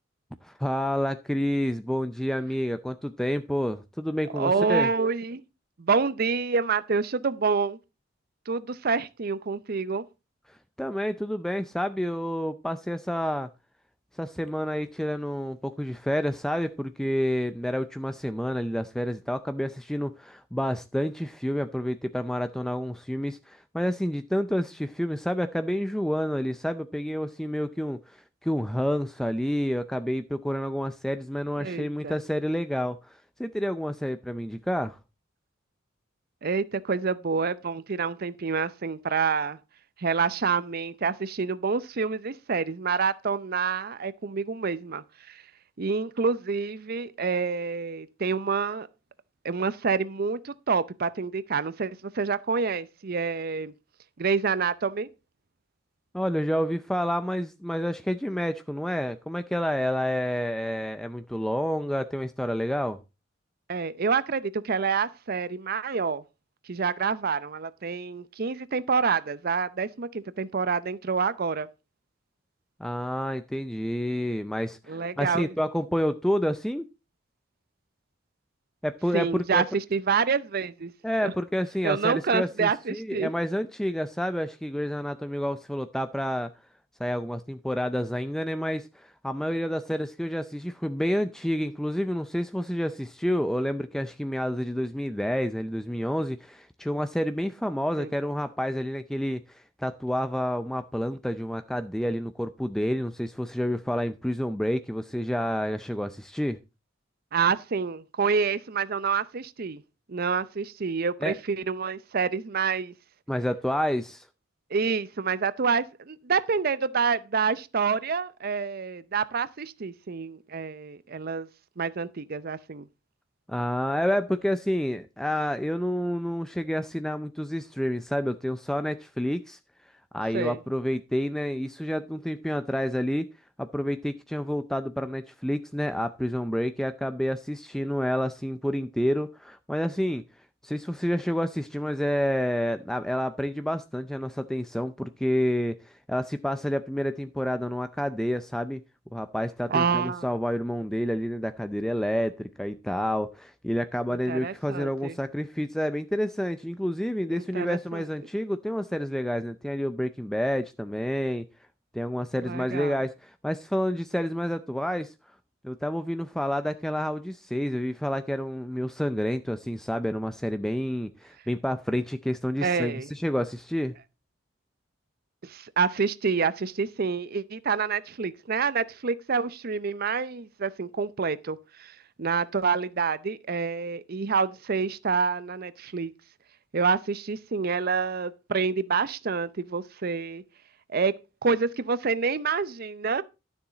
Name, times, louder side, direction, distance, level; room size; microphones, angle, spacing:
voice 1, 0.4-4.9 10.5-13.5 14.2-35.0 56.1-63.0 72.8-76.8 78.8-79.6 81.0-86.5 87.0-106.6 111.2-111.3 113.3-114.3 123.5-129.6 130.1-133.3 133.6-140.2 140.6-148.8 149.1-161.5 161.9-165.1 165.6-173.9, equal, 5° left, 0.4 m, -29 dB
voice 2, 4.4-5.4 5.8-7.8 8.5-10.0 31.6-32.1 36.4-39.6 40.0-45.4 45.8-48.9 49.4-53.7 54.2-55.1 63.7-66.2 66.7-71.7 74.9-75.5 79.1-80.9 81.2-81.3 81.8-83.3 98.0-98.1 107.3-109.8 110.1-112.9 114.7-121.5 121.8-122.9 130.3-130.6 149.7-150.3 154.3-155.1 157.3-158.1 162.4-163.0 172.6-173.1 175.4-186.1 186.7-190.4 190.9-193.2, right 5 dB, 50° right, 0.6 m, -27 dB
12.0 x 7.1 x 3.9 m
head